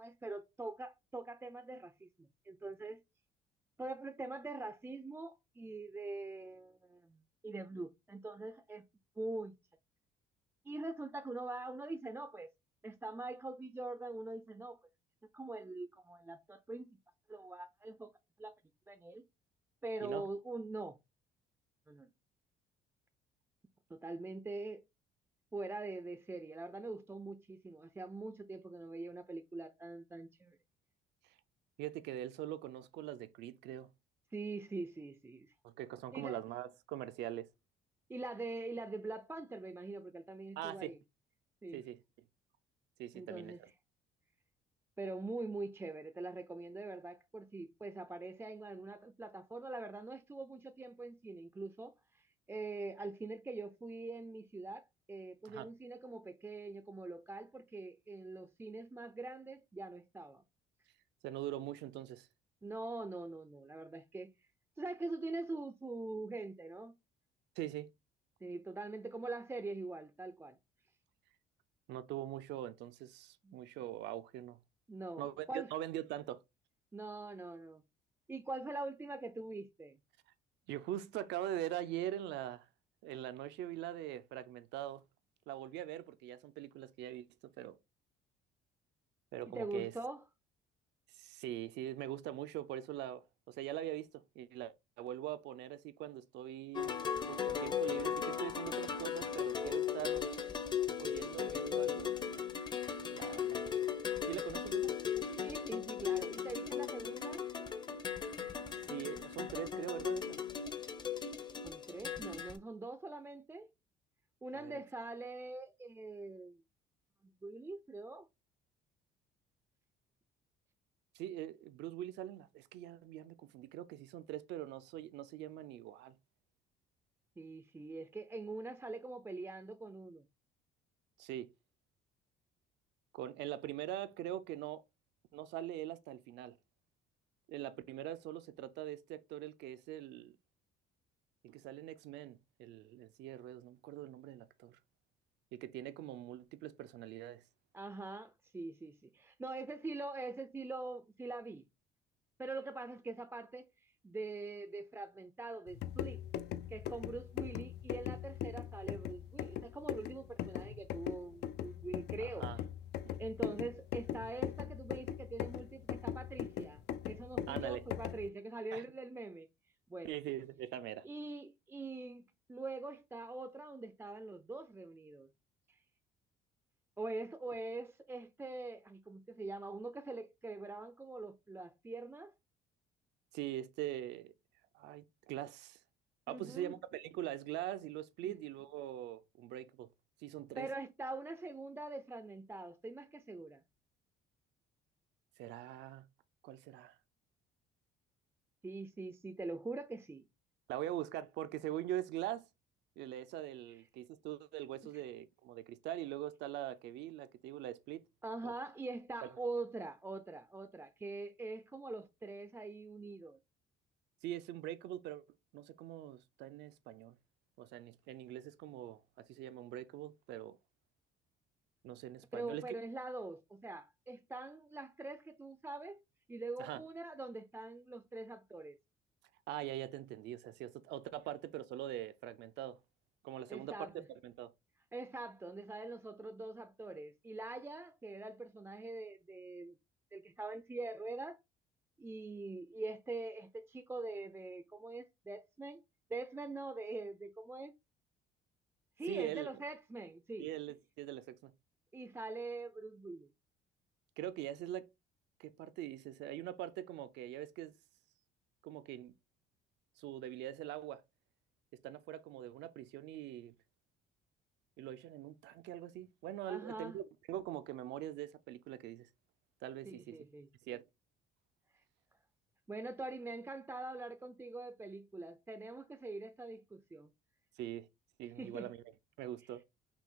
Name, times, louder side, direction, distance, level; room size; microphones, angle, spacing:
voice 1, 0.0-3.0 3.8-8.8 9.2-9.5 10.6-12.5 12.8-14.8 15.3-17.0 17.3-18.1 18.4-18.5 18.9-19.2 19.8-21.0 21.9-22.1 23.9-24.8 25.5-30.6 34.3-35.5 36.1-36.4 38.1-41.0 41.6-41.8 43.1-43.6 45.0-60.4 62.6-64.3 64.8-66.9 68.4-70.6 73.4-73.6 74.9-75.7 76.9-77.8 78.3-80.0 89.5-90.2 105.4-107.4 111.6-113.7 114.4-116.6 117.2-118.3 127.4-130.2 147.7-151.7 152.4-156.2 156.7-162.5 163.2-169.5 169.9-170.2 171.0-175.3 175.7-175.8 177.0-182.3 186.3-186.7 188.2-188.4 190.6-193.6 198.6-200.3 204.9-205.0 208.2-213.4 222.3-226.0 226.3-228.8 233.5-234.1 234.9-239.8 240.1-241.4 242.0-245.8 246.1-247.7 249.0-250.5 251.9-253.3 266.5-267.0 269.9-270.5 272.7-277.1 278.4-278.7 279.4-279.5, right 2 dB, 10° right, 0.4 m, -44 dB
voice 2, 31.8-33.9 35.6-37.5 40.6-40.9 41.7-42.0 43.0-43.5 55.4-55.7 61.2-62.3 67.6-67.9 71.9-74.6 75.2-76.4 80.7-82.7 83.0-85.0 85.5-87.8 89.3-89.9 91.2-96.9 97.3-100.3 101.0-102.1 103.1-103.9 104.3-104.9 108.9-110.4 114.5-114.7 121.1-126.1 131.2-131.5 133.1-134.8 135.3-136.6 137.5-140.4 141.4-144.8 145.5-147.4 162.2-162.6 163.0-163.2 167.5-167.8 168.7-168.8 170.0-171.1 183.3-184.3 184.7-185.8 186.3-189.9 190.2-190.7 195.4-196.1 196.4-196.9 200.7-202.4 203.0-208.0 208.4-208.5 209.2-209.3 214.2-215.2 215.5-217.2 217.6-220.6 221.8-222.7 226.6-226.8 229.5-232.8 233.2-233.8 234.2-234.5 249.1-249.5 250.4-251.5 254.2-254.9 255.4-257.7 258.6-259.1 260.0-261.0 261.8-263.5 264.8-269.1 269.6-270.2 270.7-270.8 277.6-277.9 278.2-278.8 279.2-279.6, right 13 dB, 80° right, 0.6 m, -43 dB
sound 1, 96.7-112.6, left 8 dB, 25° left, 0.7 m, -37 dB
sound 2, 155.7-168.3, left 11 dB, 70° left, 0.5 m, -41 dB
6.0 x 2.4 x 3.7 m
cardioid pair, 130°, 18 cm